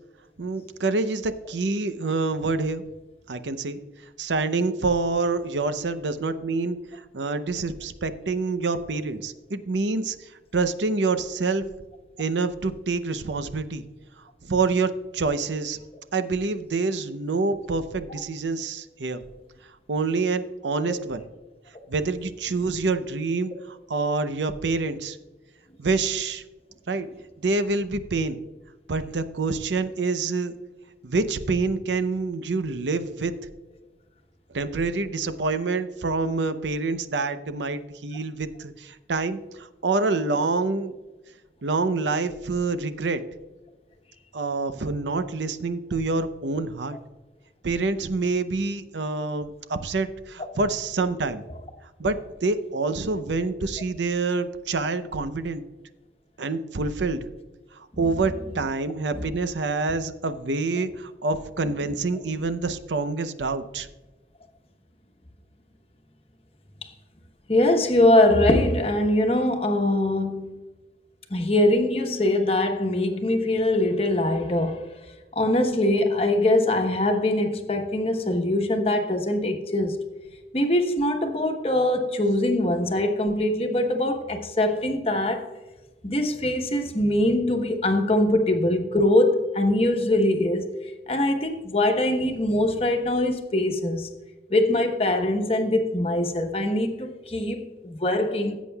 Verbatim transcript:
Mm, courage is the key uh, word here. I can say standing for yourself does not mean uh, disrespecting your parents. It means trusting yourself enough to take responsibility for your choices. I believe there's no perfect decisions here, only an honest one. Whether you choose your dream or your parents wish, right? There will be pain, but the question is uh, which pain can you live with? Temporary disappointment from uh, parents that might heal with time, or a long long life uh, regret of not listening to your own heart. Parents may be uh, upset for some time, but they also want to see their child confident and fulfilled. Over time, happiness has a way of convincing even the strongest doubt. Yes, you are right. And you know, uh, hearing you say that make me feel a little lighter. Honestly, I guess I have been expecting a solution that doesn't exist. Maybe it's not about uh, choosing one side completely, but about accepting that this phase is meant to be uncomfortable. Growth unusually is. And I think what I need most right now is patience with my parents and with myself. I need to keep working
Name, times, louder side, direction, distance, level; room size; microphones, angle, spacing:
voice 1, 0.4-2.8 3.3-3.8 4.2-11.6 12.2-13.8 14.4-15.8 16.1-19.2 19.9-21.2 21.9-25.2 25.8-26.4 26.9-27.1 27.4-28.4 28.9-30.5 31.0-33.3 34.5-40.9 41.6-43.2 44.3-47.0 47.6-51.4 52.0-55.6 56.4-57.2 57.7-63.9 92.5-92.6, right 3 dB, 85° right, 0.7 m, -27 dB
voice 2, 67.5-70.6 71.3-74.9 75.3-80.0 80.5-85.5 86.0-90.7 91.1-94.1 94.5-98.6, left 1 dB, 35° left, 1.1 m, -22 dB
16.5 x 8.3 x 2.3 m
head